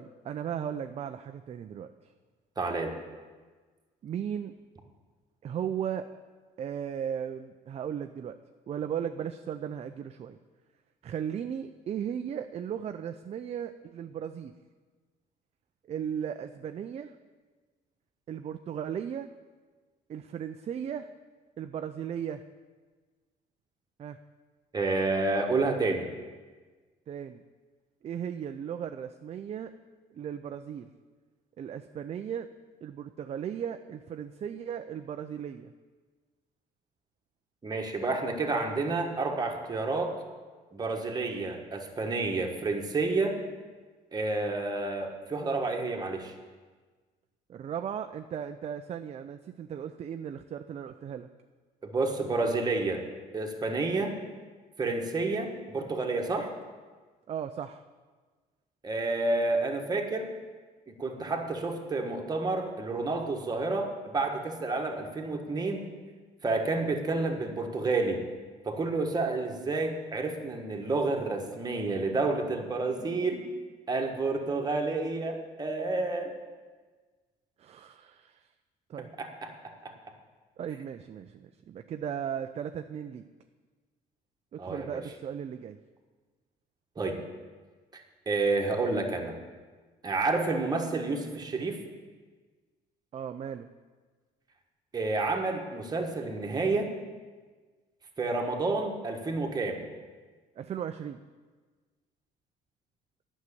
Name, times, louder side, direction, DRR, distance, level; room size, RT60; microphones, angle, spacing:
voice 1, 0.0-1.9 4.0-4.6 5.4-6.1 6.6-8.4 8.7-10.4 11.0-14.5 15.8-17.2 18.3-19.3 20.1-21.1 21.6-22.4 24.0-24.2 27.1-27.4 28.0-29.7 30.1-30.9 31.6-32.5 32.8-35.7 47.5-51.3 57.3-57.8 77.6-78.5 78.9-79.1 80.6-83.2 84.5-85.8 93.1-93.7 100.6-101.2, right 8 dB, 40° right, 8 dB, 0.4 m, -36 dB
voice 2, 2.6-2.9 24.7-26.1 37.6-40.1 40.7-43.4 44.1-46.3 51.8-53.0 53.3-54.1 54.8-56.5 58.8-60.3 60.9-65.8 66.4-68.2 68.6-73.4 73.9-76.3 79.2-79.5 79.8-79.9 84.6-85.0 87.0-87.2 87.9-89.3 90.0-91.8 94.9-96.9 98.2-99.8, right 3 dB, 25° right, 2 dB, 1.5 m, -30 dB
9.5 x 6.5 x 8.4 m, 1.4 s
cardioid pair, 110°, 17 cm